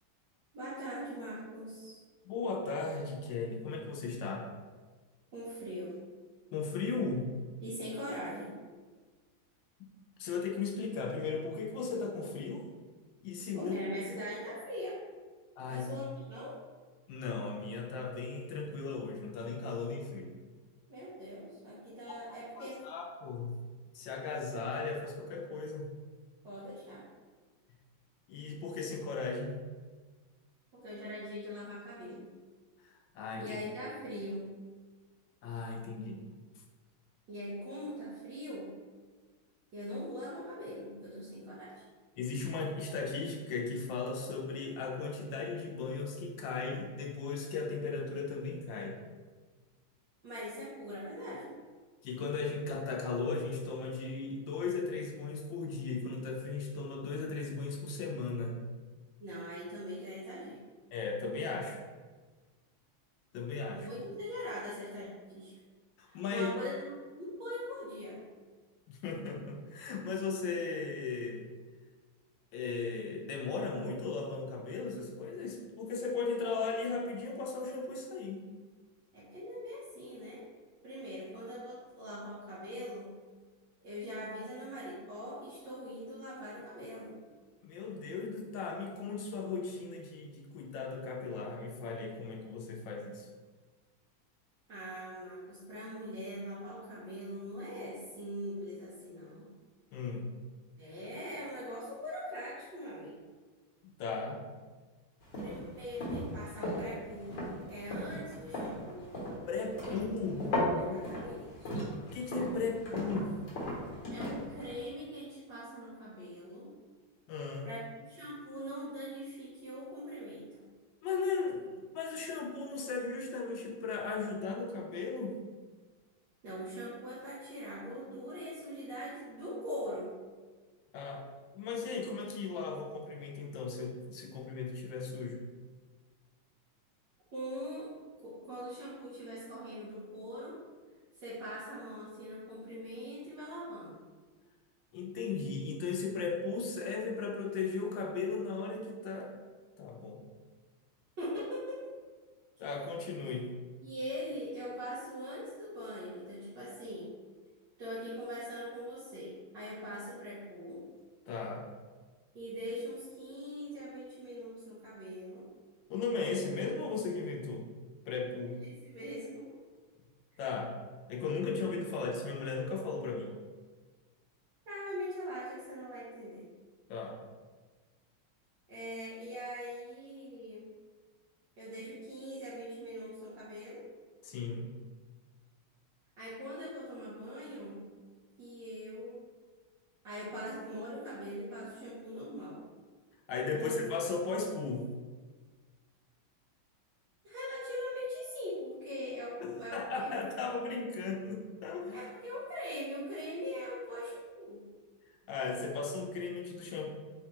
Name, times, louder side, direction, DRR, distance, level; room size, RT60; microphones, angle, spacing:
voice 1, 0.5-2.0 5.3-5.9 7.6-8.6 13.5-15.0 15.7-16.6 20.9-22.8 26.4-27.0 30.7-32.3 33.4-34.4 37.3-38.7 39.7-41.8 50.2-51.5 59.2-60.6 63.7-65.5 66.0-68.2 76.4-76.6 79.1-80.4 80.8-83.1 83.8-87.2 94.7-99.4 100.8-103.1 105.4-109.3 110.8-111.8 114.1-116.7 117.6-117.8 118.1-120.7 126.4-130.1 137.3-137.9 138.2-140.6 141.1-144.0 151.2-151.8 153.8-157.1 157.8-160.8 162.3-165.5 168.6-169.4 170.3-170.4 174.6-176.5 178.7-180.7 181.6-183.8 186.2-187.8 188.4-189.3 190.0-192.7 193.6-193.7 197.2-200.1 201.9-204.6, equal, 65° right, -10 dB, 1.6 m, -42 dB
voice 2, 2.2-4.5 6.5-7.3 10.2-12.6 13.2-13.7 15.6-15.9 17.1-20.4 22.1-22.2 22.6-23.6 23.9-25.9 28.3-29.6 32.8-33.5 35.4-36.3 42.2-48.9 52.0-58.6 60.9-61.8 63.3-63.9 66.0-66.5 68.9-71.5 72.5-78.4 87.6-93.3 99.9-100.3 104.0-104.4 109.5-111.0 112.1-113.3 117.3-117.7 121.0-125.4 130.9-131.2 131.5-135.4 144.9-149.3 149.8-150.2 152.6-153.5 161.3-161.6 165.9-167.6 168.1-168.6 170.4-170.7 171.1-173.3 176.9-177.2 184.2-184.8 193.3-194.9 199.4-202.0 205.3-206.9, left 4 dB, 75° left, 0 dB, 1.2 m, -36 dB
sound 1, 105.2-114.8, left 1 dB, 45° left, 1.3 m, -37 dB
4.2 x 2.3 x 4.4 m, 1.4 s
omnidirectional pair, 2.3 m